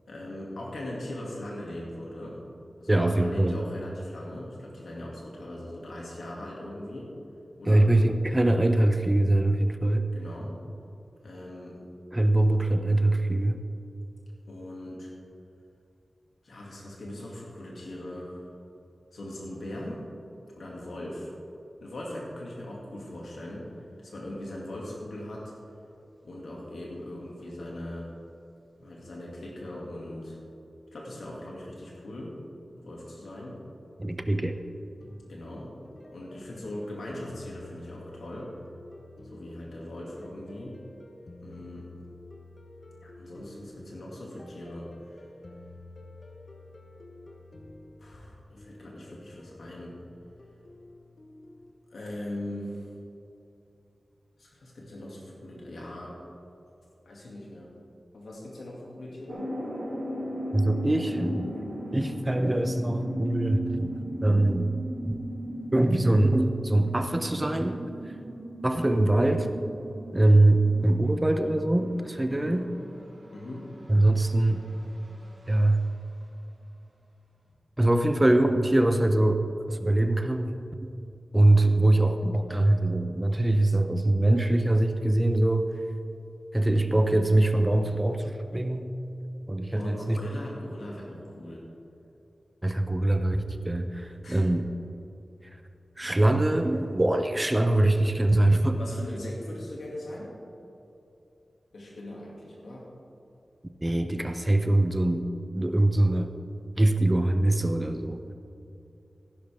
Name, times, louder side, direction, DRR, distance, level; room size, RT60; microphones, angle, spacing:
voice 1, 0.1-2.4 2.8-7.1 7.6-7.9 10.1-10.6 11.2-11.8 14.4-15.1 16.4-18.5 19.1-20.0 20.6-21.3 21.8-25.5 26.2-28.1 28.8-30.4 30.9-32.4 32.7-33.6 35.3-35.7 36.1-38.6 39.2-40.8 41.4-41.9 43.0-45.2 48.0-50.0 51.9-52.9 54.4-56.2 57.0-57.7 58.1-59.6 72.3-72.7 73.3-73.8 89.8-91.6 94.2-94.4 98.8-100.4 101.7-102.9, left 1 dB, 90° left, -3 dB, 2.2 m, -40 dB
voice 2, 2.9-3.6 7.7-10.1 12.1-13.6 34.0-34.6 60.5-61.5 61.9-63.9 64.2-64.7 65.1-65.2 65.7-67.8 68.6-69.5 70.1-72.6 73.9-74.6 75.5-75.8 77.8-80.5 81.3-85.7 86.5-88.9 89.5-90.2 92.6-94.7 96.0-98.8 103.8-105.3 105.5-106.3 106.8-108.2, right 1 dB, 15° right, 7 dB, 0.6 m, -23 dB
sound 1, 35.0-51.7, left 2 dB, 45° left, 1.1 m, -50 dB
sound 2, 59.3-75.3, right 1 dB, 55° right, 2.9 m, -37 dB
15.5 x 11.0 x 3.5 m, 2.8 s
wide cardioid pair, 105°, 0 cm